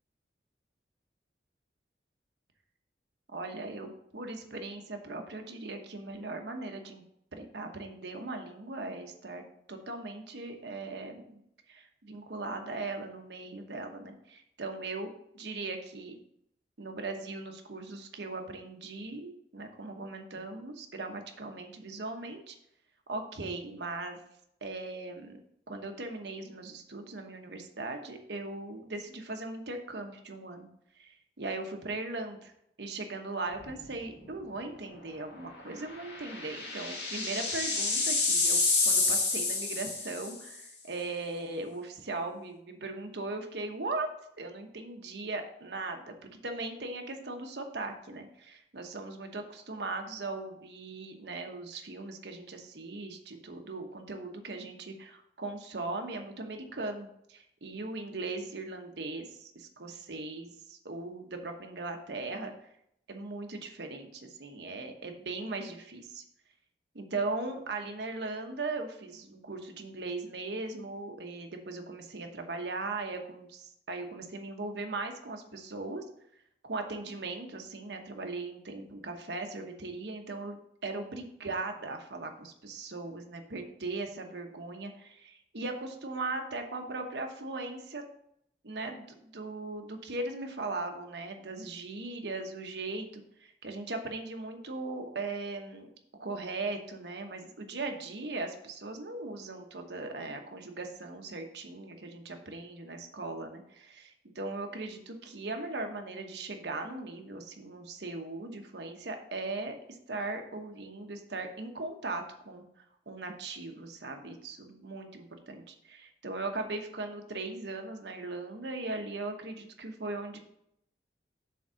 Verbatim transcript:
Olha, eu, por experiência própria, eu diria que a melhor maneira de empre- aprender uma língua é estar totalmente eh, vinculada a ela, no meio dela, né? Então, eu diria que no Brasil, nos cursos que eu aprendi, né, como comentamos, gramaticalmente, visualmente, ok, mas eh, quando eu terminei os meus estudos na minha universidade, eu decidi fazer um intercâmbio de um ano. E aí eu fui para Irlanda. E chegando lá, eu pensei, eu vou entender alguma coisa, eu vou entender. Então, primeira pergunta que eu, quando eu passei na imigração, eh, o oficial me, me perguntou, eu fiquei, what? Eu não entendia nada, porque também tem a questão do sotaque, né? Nós somos muito acostumados a ouvir, né, os filmes que a gente assiste, tudo, o conteúdo que a gente consome é muito americano. E o inglês, irlandês, escocês ou da própria Inglaterra é muito diferente, assim, é, é bem mais difícil. Então, ali na Irlanda, eu fiz um curso de inglês mesmo, e depois eu comecei a trabalhar, e aí eu, com- aí eu comecei a me envolver mais com as pessoas, com atendimento, assim, né? Trabalhei um tempo em café, sorveteria, então eu era obrigada a falar com as pessoas, né? Perder essa vergonha e acostumar até com a própria fluência, né, do, do, do que eles me falavam, né, das gírias, o jeito, que a gente aprende muito eh, o correto, né, mas o dia a dia as pessoas não usam toda eh, a conjugação certinha que a gente aprende na escola, né. Então eu acredito que a melhor maneira de chegar num nível, assim, um C U de fluência é estar ouvindo, estar em contato com um nativo, sabe? Isso é muito importante. Então eu acabei ficando três anos na Irlanda e ali eu acredito que foi onde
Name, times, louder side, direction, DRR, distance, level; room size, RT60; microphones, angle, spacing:
voice 1, 3.3-7.0 7.3-11.4 11.7-16.2 16.8-22.6 23.1-24.2 24.6-25.4 25.7-30.7 30.9-32.5 32.8-44.1 44.4-62.5 63.1-66.2 66.9-76.0 76.6-88.1 88.6-95.9 96.2-120.4, right 3 dB, 70° right, 4 dB, 1.0 m, -39 dB
sound 1, 33.6-33.9 34.3-34.4 35.8-40.5, left 3 dB, 75° left, 1.7 m, -29 dB
7.0 x 3.6 x 6.2 m, 0.74 s
head